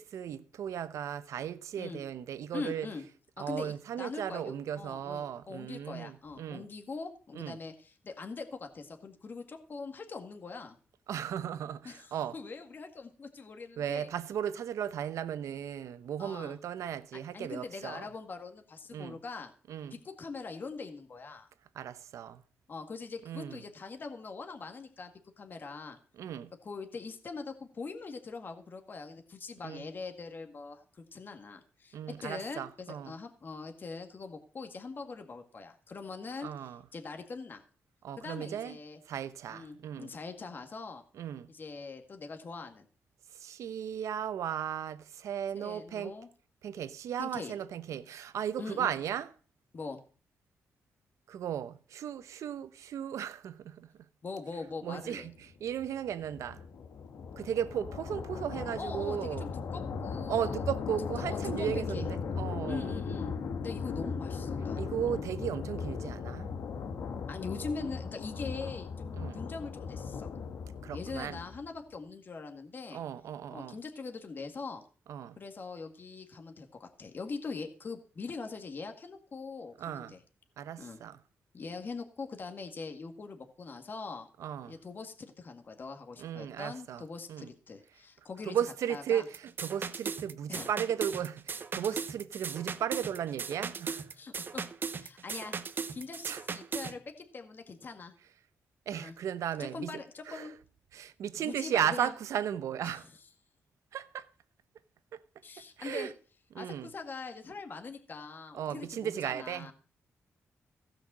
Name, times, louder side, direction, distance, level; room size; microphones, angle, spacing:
voice 1, 0.0-2.9 3.4-6.7 7.3-7.6 11.1-12.3 13.8-18.0 18.9-19.2 19.7-19.9 21.7-22.4 23.3-23.6 26.2-26.5 29.6-29.9 31.9-33.1 36.4-36.8 38.0-38.8 39.1-40.1 41.2-41.5 43.3-46.1 46.6-49.3 51.3-53.9 54.8-56.6 57.4-59.5 60.3-63.0 64.8-66.5 69.1-69.4 70.8-71.4 72.9-73.8 75.1-75.4 79.8-80.2 80.6-81.2 84.4-84.7 86.2-87.0 87.3-87.5 88.4-94.1 96.3-96.4 98.9-100.0 100.3-100.5 100.9-103.1 103.9-104.3 105.1-105.2 105.8-106.1 106.5-106.9 108.5-109.7, right 9 dB, 85° right, 0.8 m, -36 dB
voice 2, 2.5-3.0 3.4-10.8 11.8-14.1 16.2-16.6 17.3-19.5 19.9-21.5 22.7-25.1 25.4-26.0 26.6-36.5 36.9-37.6 38.2-39.0 39.5-41.0 41.5-42.9 45.6-46.3 47.2-47.5 48.6-48.9 49.7-50.0 54.2-55.3 58.8-60.7 61.0-62.1 62.7-63.3 63.6-65.1 67.3-70.3 70.9-73.0 73.5-74.8 75.4-80.2 80.8-81.0 81.5-84.3 84.7-88.6 88.9-89.2 90.5-90.7 94.1-94.7 95.0-95.6 95.9-98.1 98.9-99.2 99.6-100.6 101.3-102.1 102.8-103.1 105.4-106.1 106.6-109.7, left 4 dB, 40° left, 1.8 m, -42 dB
sound 1, 55.5-71.8, left 5 dB, 75° left, 1.3 m, -37 dB
sound 2, 89.3-97.0, right 5 dB, 40° right, 0.9 m, -38 dB
15.5 x 5.8 x 7.5 m
cardioid pair, 115°, 5 cm